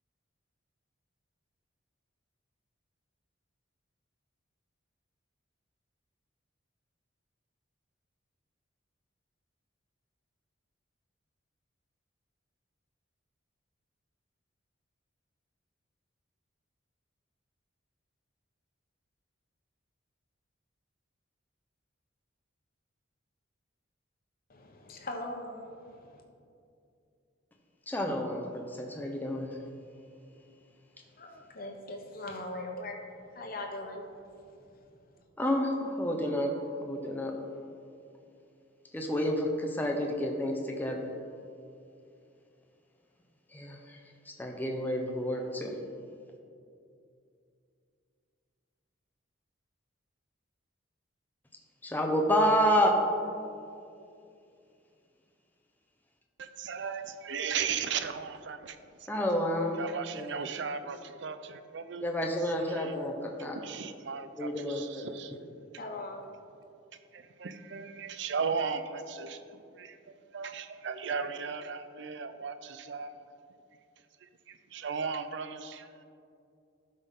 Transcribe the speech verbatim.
Ciao, motherfucker. Sex, how you doing? Good. Just on my way to work. How y'all doing? Um, holding up, holding up. Just waiting for Cassandra to get things together. Yeah, start getting ready for work too. Shower Bob. Salam. Ya başlayacağım şair baktıklar çekmedi. Ya başlayacağım şair baktıklar. Shalom, princess. Yariya, Ranbir, Watazan. Shalom, brothers.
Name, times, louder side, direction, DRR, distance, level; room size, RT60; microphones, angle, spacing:
voice 1, 24.5-26.2 31.2-33.0 33.3-34.8 65.8-66.3, left 1 dB, 45° left, 2 dB, 1.0 m, -41 dB
voice 2, 27.9-29.5 35.4-36.5 36.8-37.3 38.9-41.1 43.5-44.0 44.4-45.8 51.8-52.9 59.1-59.8 60.1-60.3 62.0-63.6 64.4-65.1, equal, 10° left, 0 dB, 0.7 m, -29 dB
voice 3, 56.4-59.1 59.7-62.1 62.7-62.9 63.6-65.4 67.1-73.2 74.2-75.9, right 6 dB, 60° right, 10 dB, 0.5 m, -36 dB
12.5 x 5.5 x 3.7 m, 2.5 s
head